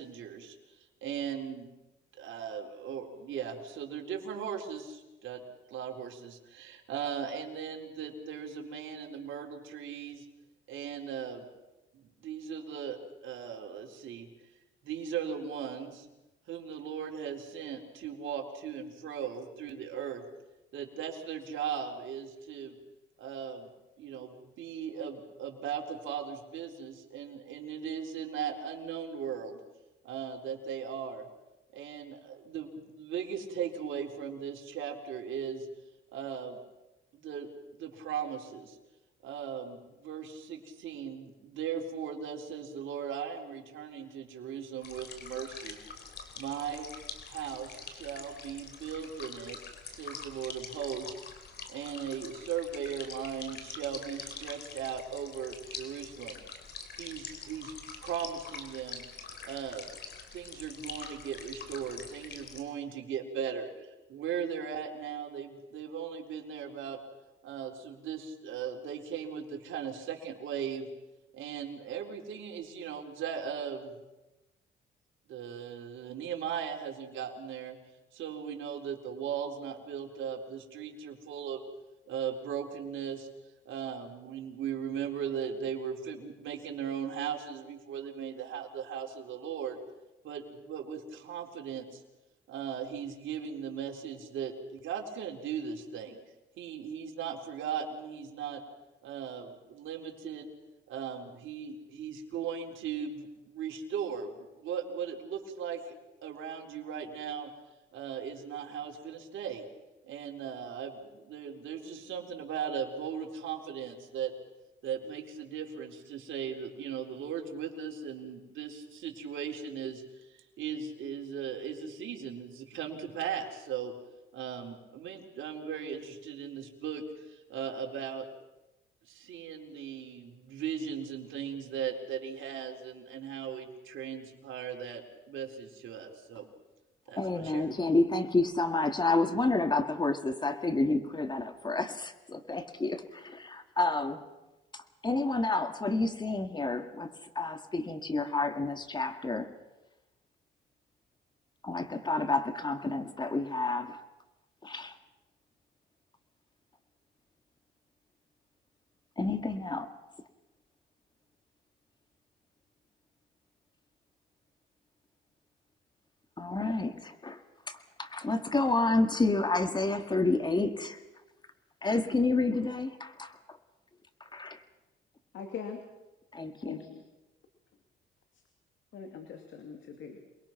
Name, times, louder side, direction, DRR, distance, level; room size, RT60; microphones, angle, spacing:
voice 1, 0.0-1.7 2.1-5.4 5.7-10.3 10.7-11.5 11.9-13.0 13.2-14.3 14.8-16.1 16.5-20.2 20.7-22.8 23.2-23.7 24.0-29.6 30.0-31.3 31.7-35.7 36.1-36.6 37.1-38.8 39.2-45.8 46.4-46.9 47.3-49.6 49.9-51.2 51.7-56.4 56.9-57.7 58.0-59.0 59.4-59.9 60.3-67.0 67.4-70.9 71.3-73.9 75.3-77.8 78.1-81.6 82.1-83.3 83.7-89.8 90.2-92.0 92.5-96.2 96.6-98.6 99.0-100.5 100.9-105.9 106.2-107.5 107.9-109.6 110.0-114.3 114.8-123.9 124.3-128.3 129.1-135.0 135.3-136.5 137.1-137.7, right 7 dB, 75° right, 1 dB, 4.1 m, -38 dB
sound 1, 44.8-62.6, left 5 dB, 55° left, 3.7 m, -45 dB
voice 2, 137.2-144.2 145.0-149.5 151.6-154.0 154.6-154.9 159.2-159.9 166.4-167.4 167.7-171.0 171.8-173.4 174.3-174.6 176.3-176.8, left 2 dB, 20° left, 8 dB, 2.3 m, -29 dB
voice 3, 175.3-175.8 176.7-177.0 178.9-180.2, left 7 dB, 70° left, 5 dB, 2.7 m, -41 dB
28.5 x 21.5 x 6.0 m, 1.0 s
cardioid pair, 90°, 20 cm